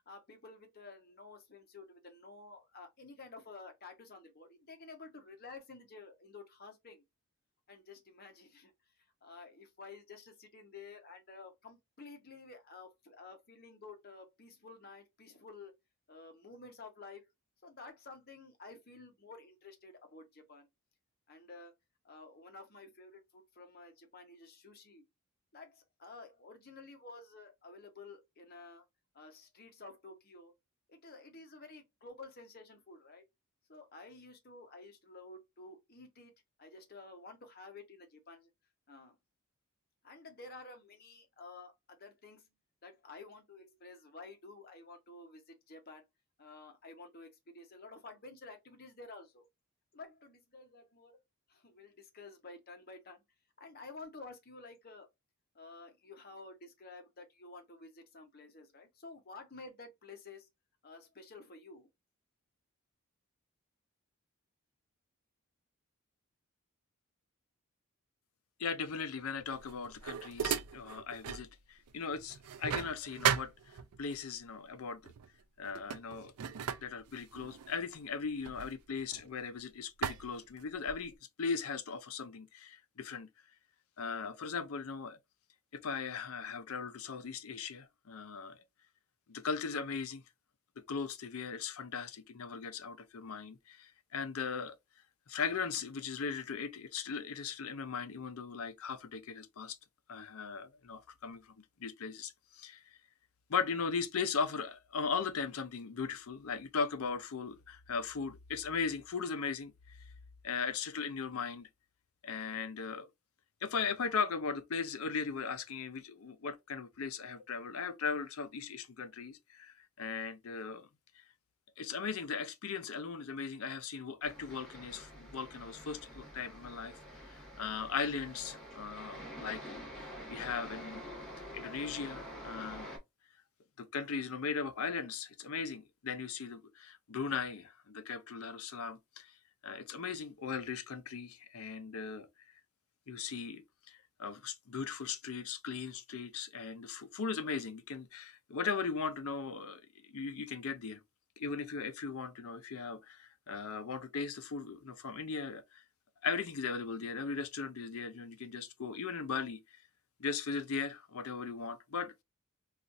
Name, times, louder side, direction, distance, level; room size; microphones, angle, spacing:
voice 1, 0.1-7.0 7.7-8.7 9.2-15.7 16.1-17.2 17.6-20.7 21.3-21.7 22.0-25.0 25.5-28.8 29.1-30.5 30.9-33.2 33.7-36.3 36.6-38.5 38.9-39.2 40.0-42.5 42.8-46.1 46.4-49.5 49.9-51.2 51.5-53.2 53.6-55.1 55.5-60.5 60.8-61.9, left 3 dB, 45° left, 0.8 m, -52 dB
voice 2, 68.6-73.5 74.0-75.1 75.6-76.3 76.8-81.1 81.4-83.3 84.0-85.2 85.7-88.6 89.3-90.2 90.9-94.8 95.3-99.8 100.1-101.5 101.8-103.0 103.5-110.0 110.4-111.7 112.2-113.1 113.6-120.9 121.8-127.0 127.3-129.9 130.3-131.1 131.5-133.0 133.8-139.3 139.6-142.3 143.1-151.0 151.4-155.8 156.2-159.8 160.2-162.2, left 5 dB, 70° left, 0.5 m, -38 dB
sound 1, 69.5-71.5 71.9-74.2 75.0-75.3 75.6-79.5 80.0-81.2, right 8 dB, 85° right, 0.4 m, -37 dB
sound 2, 124.2-133.0, equal, 5° left, 1.2 m, -47 dB
4.1 x 2.4 x 2.5 m
head